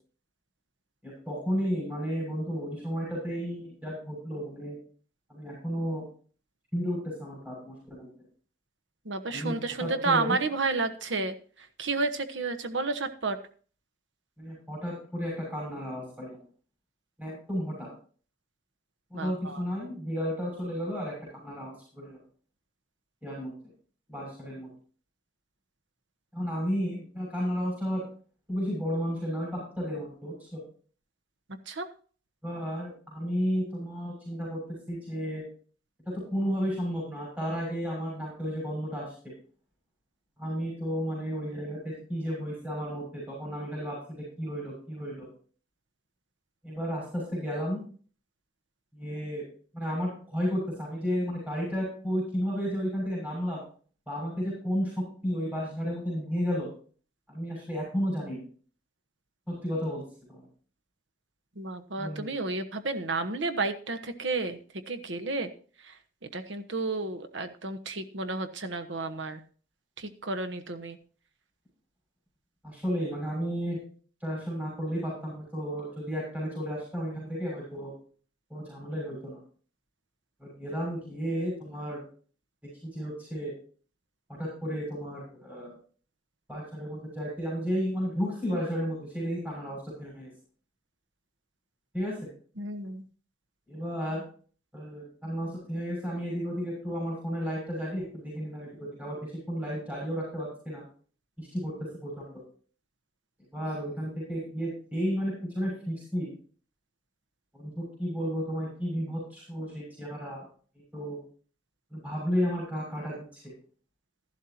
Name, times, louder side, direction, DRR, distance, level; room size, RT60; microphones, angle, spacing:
voice 1, 1.0-4.8 5.3-6.0 6.7-8.1 9.3-9.6 9.8-10.4 14.4-16.4 17.2-17.9 19.1-22.2 23.2-23.5 24.1-24.7 26.3-28.0 28.5-30.6 32.4-34.6 34.9-35.4 36.1-39.1 40.4-45.3 46.6-47.8 48.9-49.4 49.7-53.6 54.1-54.9 55.2-56.7 57.3-58.4 59.5-60.0 60.3-60.4 62.0-62.3 72.6-73.8 74.2-77.9 78.5-79.4 80.4-82.0 82.8-83.5 84.4-85.7 86.5-90.3 91.9-92.3 93.7-94.2 94.7-100.8 101.4-102.4 103.5-106.3 107.5-110.4 110.9-111.2 111.9-113.4, equal, 10° right, -4 dB, 6.8 m, -33 dB
voice 2, 9.0-13.4 19.1-19.6 31.7-31.9 61.6-64.6 64.9-65.5 65.8-66.0 66.3-69.4 70.0-71.0 92.6-93.0, right 3 dB, 85° right, 7 dB, 1.1 m, -31 dB
14.0 x 11.5 x 2.9 m, 0.42 s
head